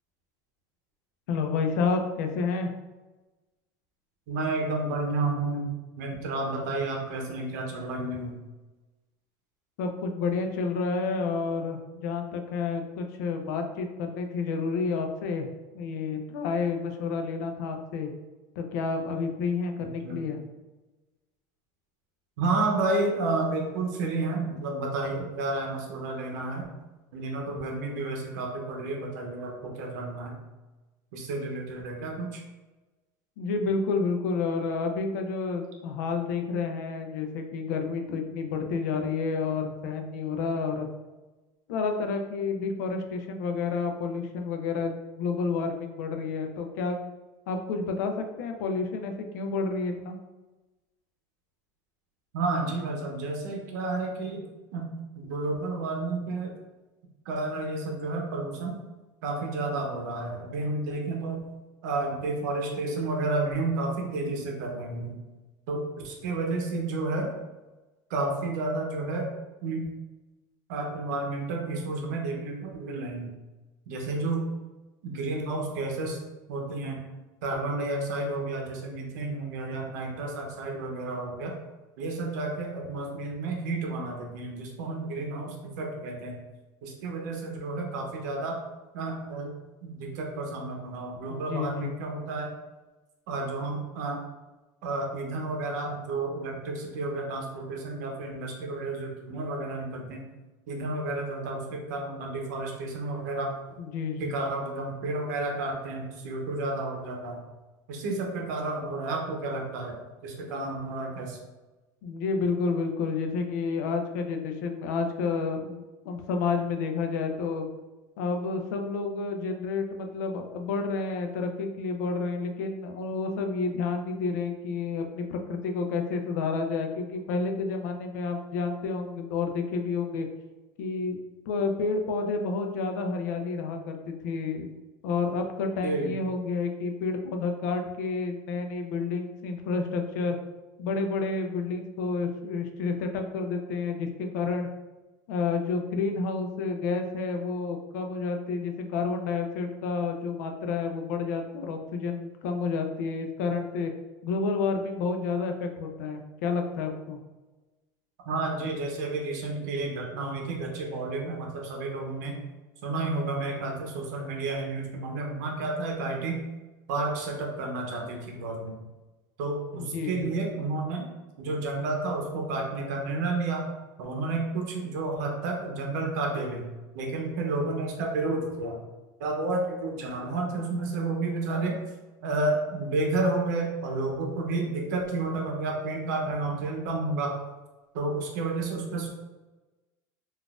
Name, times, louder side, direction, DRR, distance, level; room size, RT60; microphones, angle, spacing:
voice 1, 1.3-2.7 9.8-15.5 15.7-18.1 18.6-20.4 33.4-40.9 41.7-47.0 47.5-50.2 91.3-91.9 103.8-104.3 112.0-115.8 116.0-117.7 118.2-130.3 130.8-131.2 131.5-134.7 135.0-140.4 140.8-144.7 145.3-153.9 154.2-157.2 169.8-170.3, left 4 dB, 85° left, 4 dB, 0.5 m, -30 dB
voice 2, 4.3-5.7 6.0-8.4 20.0-20.3 22.4-26.6 27.1-30.4 31.1-32.4 52.3-54.4 54.7-56.5 57.3-58.7 59.2-61.4 61.8-65.2 65.7-67.3 68.1-69.3 69.6-69.8 70.7-73.3 73.9-74.5 75.0-76.2 76.5-77.0 77.4-81.5 82.0-86.4 86.8-88.6 88.9-89.5 89.8-92.5 93.3-94.2 94.8-100.2 100.7-103.5 104.2-107.4 107.9-111.4 135.8-136.1 158.2-162.4 162.8-166.4 166.9-168.7 169.4-171.0 171.4-173.7 174.0-176.7 176.9-178.8 179.2-181.8 182.2-187.4 187.9-189.1, right 2 dB, 90° right, 1 dB, 0.7 m, -31 dB
3.9 x 2.4 x 2.4 m, 1.1 s
cardioid pair, 150°, 9 cm